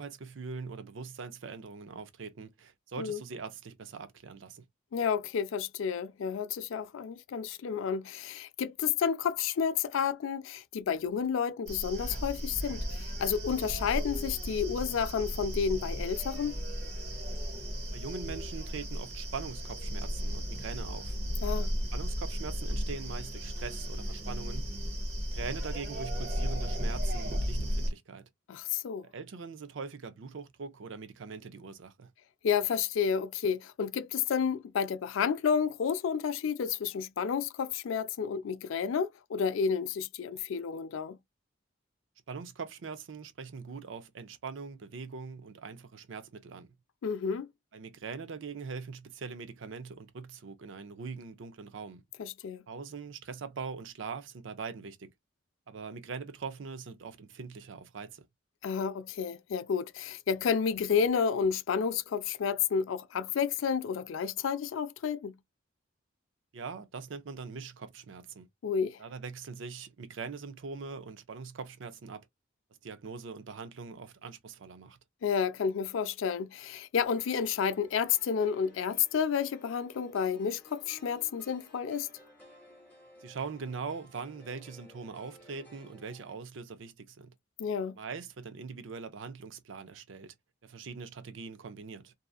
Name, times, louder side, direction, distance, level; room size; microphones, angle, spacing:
voice 1, 0.0-4.6 17.9-21.2 21.9-24.7 25.3-28.3 29.0-32.1 42.3-46.7 47.7-52.0 52.7-55.1 55.7-58.3 66.5-68.5 69.0-72.3 72.8-75.0 83.2-87.3 88.0-90.3 90.6-92.1, right 5 dB, 70° right, 0.5 m, -42 dB
voice 2, 4.9-16.5 21.4-21.7 28.5-29.1 32.4-41.2 47.0-47.5 52.2-52.6 58.6-65.3 68.6-69.0 75.2-82.1 87.6-88.0, left 7 dB, 80° left, 0.4 m, -31 dB
sound 1, 11.7-27.9, equal, 50° right, 1.2 m, -35 dB
sound 2, 77.0-86.4, left 1 dB, 10° left, 0.9 m, -57 dB
2.7 x 2.3 x 2.3 m
head